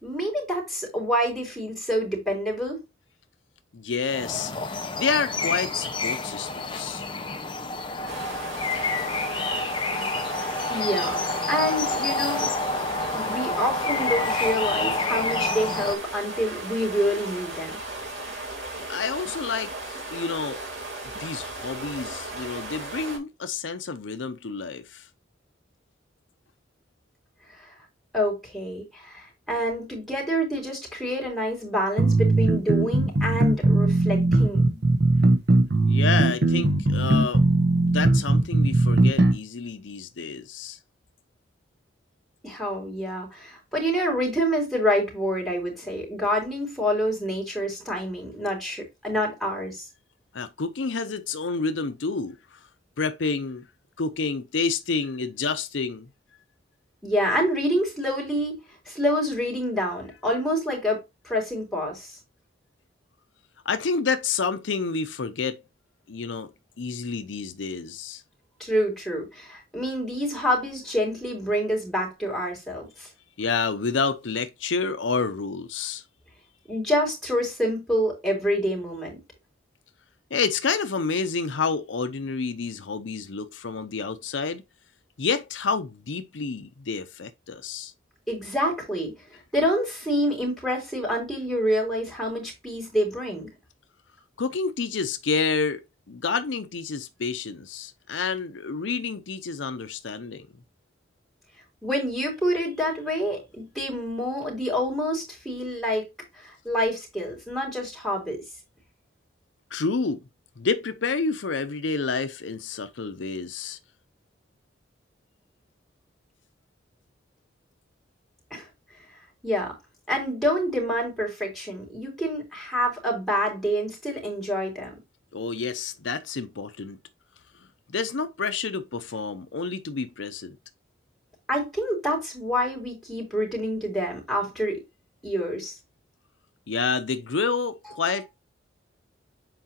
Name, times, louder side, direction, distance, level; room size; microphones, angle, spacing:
voice 1, 0.0-2.8 10.4-12.5 13.1-17.8 27.5-27.7 28.1-34.8 42.4-49.8 57.0-58.5 58.9-62.2 68.6-73.1 76.7-79.2 88.3-89.1 89.5-93.5 101.8-106.0 106.4-108.4 118.5-118.6 119.4-119.7 120.1-124.9 131.5-134.8 135.2-135.8, equal, ahead, 3.7 m, -27 dB
voice 2, 3.7-4.5 4.9-7.0 18.8-20.6 21.2-25.1 35.9-37.4 37.9-40.8 50.3-52.6 53.0-53.6 54.0-56.1 63.7-65.6 66.1-66.5 66.8-68.2 73.4-76.0 80.3-84.6 85.2-87.9 94.4-100.5 109.7-110.2 110.6-113.8 125.3-127.0 127.9-130.6 136.7-138.3, left 4 dB, 80° left, 0.6 m, -29 dB
sound 1, 4.1-15.9, left 3 dB, 25° left, 0.9 m, -28 dB
sound 2, 8.1-23.2, right 2 dB, 75° right, 3.3 m, -36 dB
sound 3, 32.0-39.4, right 2 dB, 60° right, 0.9 m, -19 dB
7.9 x 4.7 x 2.9 m
head